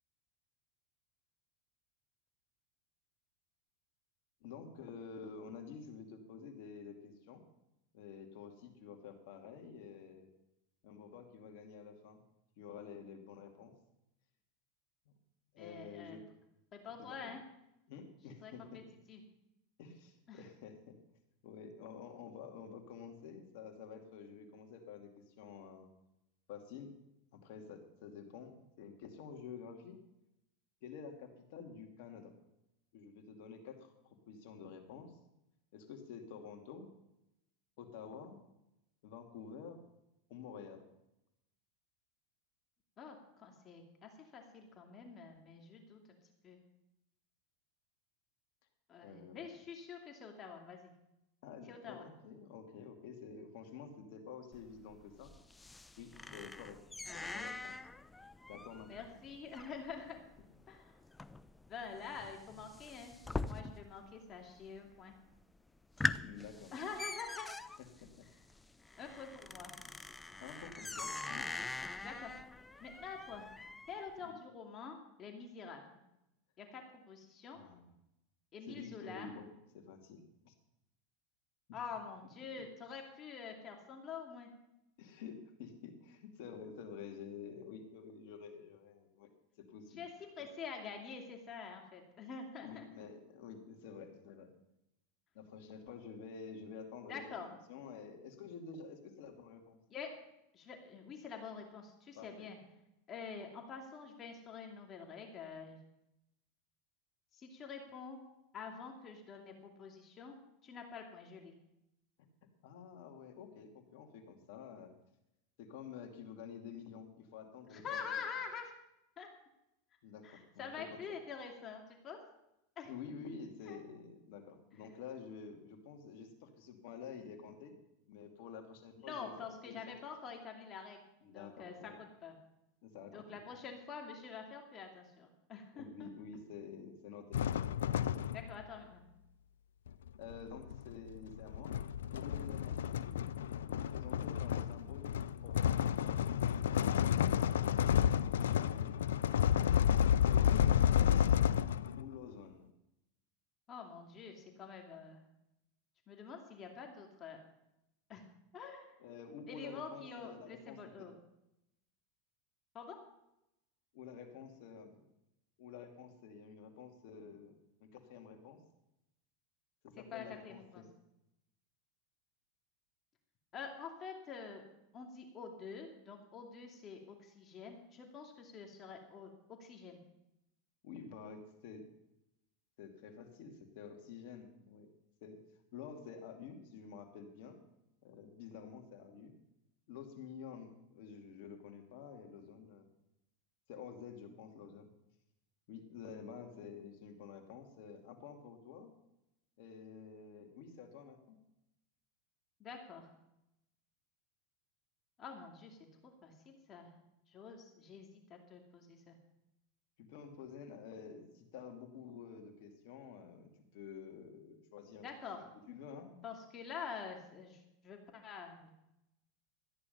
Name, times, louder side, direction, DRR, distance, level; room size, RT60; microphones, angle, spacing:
voice 1, 4.4-7.4 7.9-10.3 10.8-12.2 12.6-13.7 15.5-16.2 17.0-17.3 17.9-19.0 19.8-21.0 21.4-25.9 26.5-26.9 27.3-30.0 30.8-32.3 32.9-35.2 35.7-36.9 37.8-38.5 39.0-39.8 40.3-40.8 49.0-49.4 51.4-55.3 56.0-56.8 57.1-57.8 58.5-58.9 66.1-66.7 68.0-68.3 70.4-71.7 74.2-74.3 77.5-78.0 78.7-80.5 85.0-89.3 89.6-90.0 90.4-90.5 92.6-94.5 95.3-97.2 97.5-99.8 102.1-102.5 112.6-114.9 115.6-118.0 120.0-121.0 122.9-127.8 128.1-130.1 131.2-132.0 132.8-133.6 135.7-137.5 140.2-141.8 142.1-143.2 143.6-145.1 145.4-145.6 146.4-147.3 148.2-149.1 150.2-150.9 152.0-152.7 159.0-161.1 163.9-165.0 165.6-167.5 167.8-168.6 169.8-170.9 180.8-181.9 182.8-184.9 185.2-185.4 185.7-187.6 188.0-189.3 189.9-192.9 193.7-194.9 195.7-198.9 199.6-201.4 210.0-215.1 215.7-216.2, left 6 dB, 65° left, 4 dB, 2.4 m, -50 dB
voice 2, 15.6-16.2 16.7-17.4 18.4-18.8 19.1-19.2 20.3-20.4 43.0-46.0 46.4-46.6 48.9-50.9 51.7-52.1 57.1-57.3 58.9-60.2 60.7-61.0 61.7-63.1 63.5-65.1 66.7-67.5 69.0-69.7 72.0-72.4 72.8-73.5 73.9-76.0 76.6-77.6 78.5-79.3 81.7-84.5 90.0-90.1 90.4-92.9 97.1-97.5 99.9-100.1 100.5-102.6 103.1-105.8 107.3-108.2 108.5-110.4 110.6-111.5 117.7-118.7 119.2-119.3 120.2-122.2 122.8-122.9 123.7-123.8 129.0-131.0 131.3-132.3 133.1-136.1 138.3-139.0 153.7-155.2 156.1-157.4 158.1-158.2 158.5-158.9 159.5-161.1 162.7-163.0 170.1-170.8 173.5-174.6 174.9-180.0 202.6-203.1 205.2-205.8 206.0-206.9 207.3-209.2 215.0-215.4 216.2-218.7, left 6 dB, 35° left, 2 dB, 2.5 m, -47 dB
sound 1, 54.5-64.1 64.3-64.9 65.3-65.4 65.8-74.1, left 3 dB, 10° left, 0.5 m, -43 dB
sound 2, 137.3-138.6 139.9-152.1, left 9 dB, 85° left, 0.4 m, -31 dB
14.0 x 9.8 x 5.5 m, 0.86 s
hypercardioid pair, 105°, 0 cm